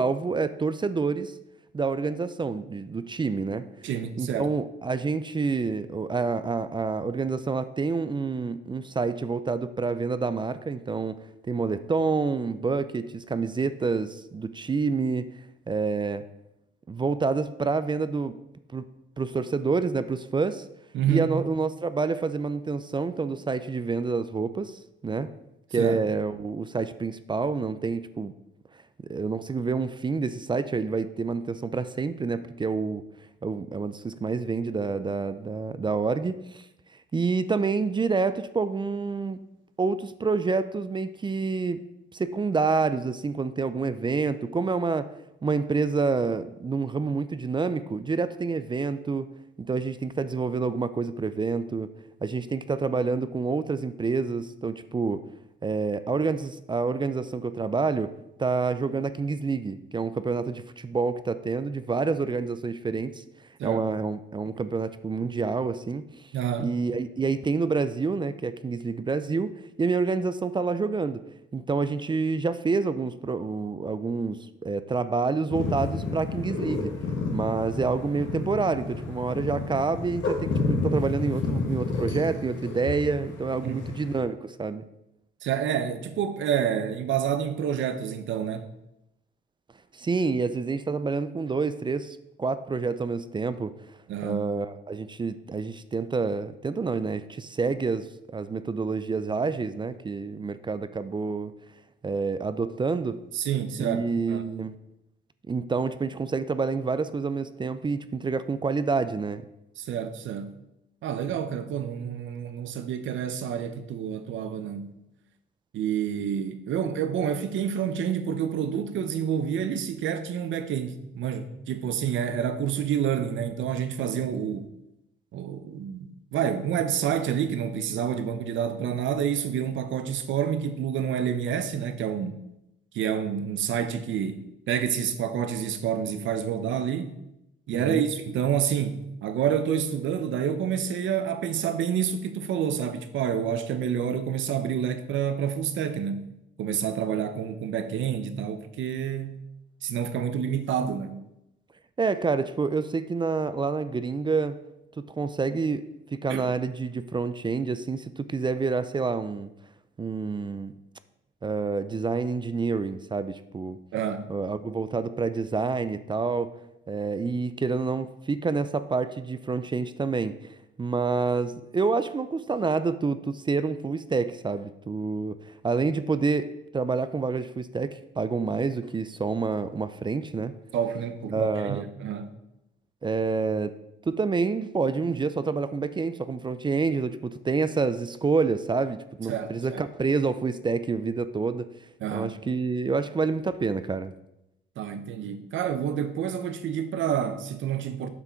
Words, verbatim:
alvo é torcedores da organização, de, do time, né? Time, então, certo. a gente, a, a, a organização ela tem um, um site voltado para a venda da marca, então tem moletom, buckets, camisetas do time, é, voltadas para a venda para os torcedores, né, para os fãs, uhum. e a no, o nosso trabalho é fazer manutenção então, do site de venda das roupas, né? Que certo. é o, o site principal, não tem, tipo, eu não consigo ver um fim desse site, ele vai ter manutenção para sempre, né? Porque é, o, é, o, é uma das coisas que mais vende da, da, da, da org. E também direto, tipo, algum outros projetos meio que secundários, assim, quando tem algum evento. Como é uma, uma empresa num ramo muito dinâmico, direto tem evento, então a gente tem que estar tá desenvolvendo alguma coisa para o evento, a gente tem que estar tá trabalhando com outras empresas, então, tipo... É, a, organiza- a organização que eu trabalho está jogando a Kings League, que é um campeonato de futebol que está tendo, de várias organizações diferentes. É, uma, é, um, é um campeonato tipo, mundial, assim. Ah. E, e aí tem no Brasil, né, que é a Kings League Brasil, e a minha organização está lá jogando. Então a gente já fez alguns, pro, alguns é, trabalhos voltados para a Kings League, mas é algo meio temporário. Então, tipo, uma hora já acaba e a gente já tem que estar tipo, trabalhando em outro, em outro projeto, em outra ideia. Então é algo muito dinâmico, sabe? É, tipo, é, embasado em projetos, então, né? Sim, e às vezes a gente está trabalhando com dois, três, quatro projetos ao mesmo tempo. Uhum. Uh, a gente, a gente tenta, tenta não, né? A gente segue as, as metodologias ágeis, né? Que o mercado acabou é, adotando. Sim, certo. E, uhum. Então, tipo, a gente consegue trabalhar em várias coisas ao mesmo tempo e, tipo, entregar com qualidade, né? Certo, certo. Ah, legal, cara. Pô, não, não, não sabia que era essa área que tu atuava, não. E eu, eu, bom, eu fiquei em front-end porque o produto que eu desenvolvia, ele sequer tinha um back-end, manjo, tipo assim, era curso de learning, né? Então a gente fazia o, o vai, um website ali que não precisava de banco de dados para nada, e isso vira um pacote Scorm que pluga no L M S, né? Que é um, que é um, um site que pega esses pacotes Scorms e faz rodar ali, e era isso. Então, assim, agora eu estou estudando, daí eu comecei a, a pensar bem nisso que tu falou, sabe? Tipo, ah, eu acho que é melhor eu começar a abrir o leque para full stack, né? Começar a trabalhar com, com back-end e tal, porque senão fica muito limitado, né? É, cara, tipo, eu sei que na, lá na gringa tu consegue ficar na área de, de front-end, assim, se tu quiser virar, sei lá, um, um uh, design engineering, sabe? Tipo, ah. uh, algo voltado para design e tal. É, e querendo ou não, fica nessa parte de front-end também. Mas eu acho que não custa nada tu, tu ser um full stack, sabe? Tu, além de poder trabalhar com vagas de full stack, pagam mais do que só uma, uma frente, né? Só frente por ah, é, tu também pode um dia só trabalhar com back-end, só como front-end. Então, tipo, tu tem essas escolhas, sabe? Tipo, tu não certo, precisa certo. ficar preso ao full stack a vida toda. Então, eu acho que, eu acho que vale muito a pena, cara. Tá, entendi. Cara, eu vou, depois eu vou te pedir para, se tu não te importar,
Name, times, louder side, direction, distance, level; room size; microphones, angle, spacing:
voice 1, 0.0-1.3 1.7-3.7 4.2-11.2 11.5-15.3 15.7-16.2 16.9-18.4 18.7-18.9 19.2-20.7 21.1-25.3 25.7-28.3 29.1-33.0 33.4-36.6 37.1-39.4 39.8-41.8 42.1-45.1 45.4-49.3 49.6-51.9 52.2-55.2 55.6-58.1 58.4-63.2 63.6-66.0 66.6-69.5 69.8-71.2 71.5-76.9 77.3-84.8 89.9-93.7 94.2-101.5 102.0-103.2 103.8-104.7 105.5-109.4 137.7-138.1 152.0-154.6 155.0-155.8 156.2-159.5 160.0-160.7 161.4-163.8 164.3-166.5 166.9-170.4 170.8-180.5 181.3-181.9 183.0-183.7 184.1-191.7 192.1-194.1, right 4 dB, 25° right, 0.4 m, -28 dB
voice 2, 3.8-4.5 20.9-21.4 25.8-26.0 63.6-63.8 66.3-66.7 83.6-83.8 85.4-88.7 94.1-94.5 103.3-104.4 109.8-110.6 111.0-114.9 115.7-124.7 125.3-132.3 132.9-137.1 137.7-146.3 146.6-149.4 149.8-151.2 156.3-156.5 163.9-164.3 180.7-182.3 189.3-189.8 192.0-192.3 194.8-198.1, right 8 dB, 75° right, 0.8 m, -28 dB
sound 1, 75.5-84.2, left 3 dB, 70° left, 1.7 m, -31 dB
7.8 x 5.8 x 4.4 m
cardioid pair, 90°, 20 cm